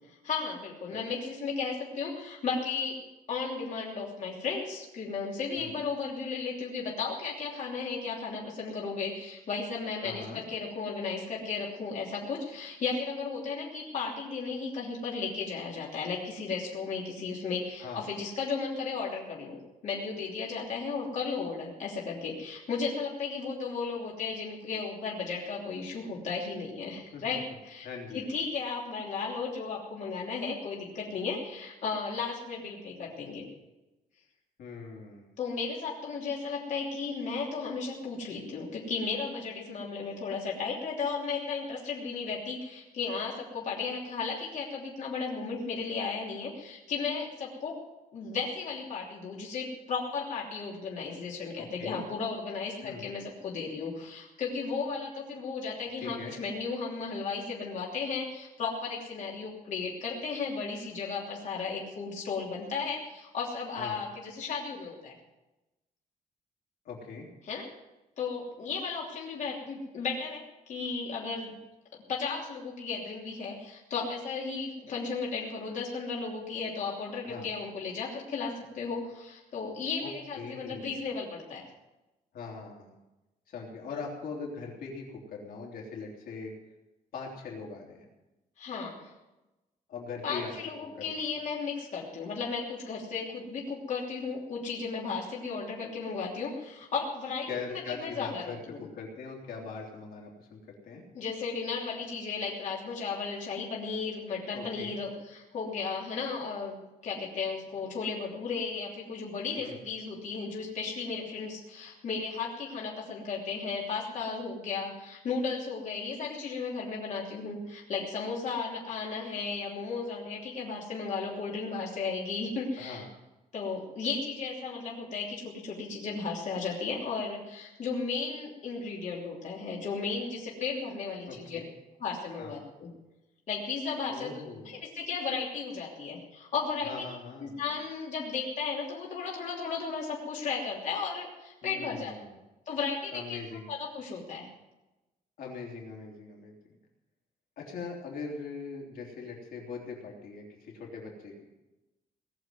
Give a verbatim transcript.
हाँ, हाँ, बिल्कुल, मैं मिक्स इसमें कह सकती हूँ, बाकी on demand of my friends कि मैं उनसे भी एक हुँ। बार ओवरव्यू ले लेती हूँ कि बताओ क्या-क्या खाना है, क्या खाना पसंद करोगे? वही सब मैं हाँ, मैनेज हाँ। करके रखूँ, ऑर्गनाइज़ करके रखूँ, ऐसा कुछ। या फिर अगर होता है ना कि पार्टी देने ही कहीं पर लेके जाया जाता है, लाइक किसी रेस्टों में, किसी उसमें, और हाँ। फिर जिसका जो मन करे ऑर्डर कर लो। मेन्यू दे दिया जाता है और कर लो ऑर्डर, ऐसा करके। मुझे ऐसा लगता है कि वो तो वो लोग होते हैं जिनके ऊपर बजट का कोई इश्यू होता ही नहीं है, राइट? हाँ कि जी। ठीक है, आप मँगा लो जो आपको मँगाना है, कोई दिक्कत नहीं है। अ, लास्ट में बिल पे कर देंगे। हुँ। तो मेरे साथ तो मुझे ऐसा लगता है कि मैं तो हमेशा पूछ लेती हूँ, क्योंकि मेरा बजट इस मामले में थोड़ा-सा टाइट रहता है और मैं इतना इंटरेस्टेड भी नहीं रहती कि हाँ, सबको पार्टी। हालाँकि खैर कभी इतना बड़ा मोमेंट मेरे लिए आया नहीं है कि मैं सबको वैसी वाली पार्टी दूँ जिसे प्रॉपर पार्टी ऑर्गेनाइज़ेशन कहते हैं, कि ओके। हाँ, पूरा ऑर्गेनाइज़ करके हुँ, मैं सबको दे रही हूँ। क्योंकि वो वाला तो फिर वो हो जाता है कि हाँ, ठीक है। कुछ मेन्यू हम हलवाई से बनवाते हैं, प्रॉपर एक सिनेरियो क्रिएट करते हैं, बड़ी-सी जगह पर सारा एक फूड स्टॉल बनता है और सब हाँ, आ के, जैसे शादियों में होता है। ओके। है ना? तो ये वाला ऑप्शन भी बेट बेटर है कि अगर पचास लोगों की गैदरिंग भी है, तो आप ऐसा ही फंक्शन अटेंड करो। दस पंद्रह लोगों की है, तो आप ऑर्डर हाँ, करके उनको ले जाकर खिला सकते हो। तो ये मेरे ख्याल ओके। से मतलब रीज़नेबल पड़ता है। हाँ, हाँ, हाँ। समझ गया और आपको अगर घर पे ही कुक करना हो जैसे लेट्स से पाँच छह लोग आ रहे हैं हाँ। और घर पे ही पाँच छह आपको लोगों कुक के करना है। लिए मैं मिक्स करती हूँ। मतलब मैं कुछ घर से खुद भी कुक करती हूँ, कुछ चीज़ें मैं बाहर से भी ऑर्डर करके मँगवाती हूँ और वैरायटी क्या क्या मतलब मैं चीज़ें आप ज़्यादा घर पे रखती हूँ। कुक करते हैं और क्या बाहर से मँगाना पसंद करते हैं? जैसे डिनर वाली चीज़ें लाइक राजमा चावल, शाही पनीर, मटर ओके। पनीर हो गया, है ना? और क्या कहते हैं उसको, छोले भटूरे, या फिर कोई जो बड़ी हुँ, रेसिपीज़ होती हैं, जो स्पेशली मेरे फ्रेंड्स मेरे हाथ की खाना पसंद करते हैं, पास्ता हो गया, नूडल्स हो गए, ये सारी चीज़ें मैं घर में बनाती हूँ। लाइक समोसा आना आना है या मोमोज़ आने हैं, ठीक है, बाहर से मंगा लो, कोल्ड ड्रिंक बाहर से आएगी। हाँ, तो ये चीज़ें ऐसा मतलब होता है कि छोटी-छोटी चीज़ें बाहर से आ जाती हैं और जो मेन इंग्रीडिएंट होता है, जो मेन जिससे पेट भरने वाली चीज़ें, ओके। बाहर से हाँ। मँगवाती हूँ। लाइक पिज़्ज़ा बाहर से तो ओह! है, इससे क्या है, वैरायटी हो जाती है और हाँ, वैरायटी हाँ, हाँ। इंसान जब देखता है ना, तो वो थोड़ा-थोड़ा, थोड़ा-थोड़ा सब कुछ ट्राई करता है और पेट भर जाता है। हुँ, तो वैरायटी देख के इंसान अमेज़िंग, ज़्यादा खुश होता है। Amazing, amazing, amazing. अच्छा अगर जैसे लेट्स से बर्थडे पार्टी है किसी छोटे बच्चे की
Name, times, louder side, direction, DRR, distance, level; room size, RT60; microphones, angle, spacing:
voice 1, 0.2-3.0 3.3-19.6 19.8-27.9 28.1-33.4 35.4-47.8 48.1-65.2 67.4-67.7 68.2-71.5 72.1-81.6 88.6-89.0 90.2-98.8 101.1-123.0 123.5-131.6 132.0-132.9 133.5-134.3 134.6-137.0 137.4-142.1 142.7-143.4 143.7-144.5, left 5 dB, 55° left, -3 dB, 3.1 m, -35 dB
voice 2, 10.0-10.4 17.8-18.0 27.1-27.2 27.8-28.3 34.6-35.3 51.6-52.0 52.8-53.1 56.0-56.3 63.8-64.0 66.8-67.3 77.2-77.5 80.0-80.9 82.3-82.9 83.5-86.5 87.1-88.1 89.9-90.5 90.9-91.2 97.5-98.6 98.9-101.0 104.5-104.9 109.6-109.8 122.8-123.1 131.3-131.7 132.4-132.5 134.1-134.7 136.8-137.5 141.6-142.4 143.1-143.7 145.4-146.5 147.6-151.3, left 5 dB, 80° left, -1 dB, 3.4 m, -41 dB
19.5 x 7.2 x 9.3 m, 1.0 s
cardioid pair, 150°, 15 cm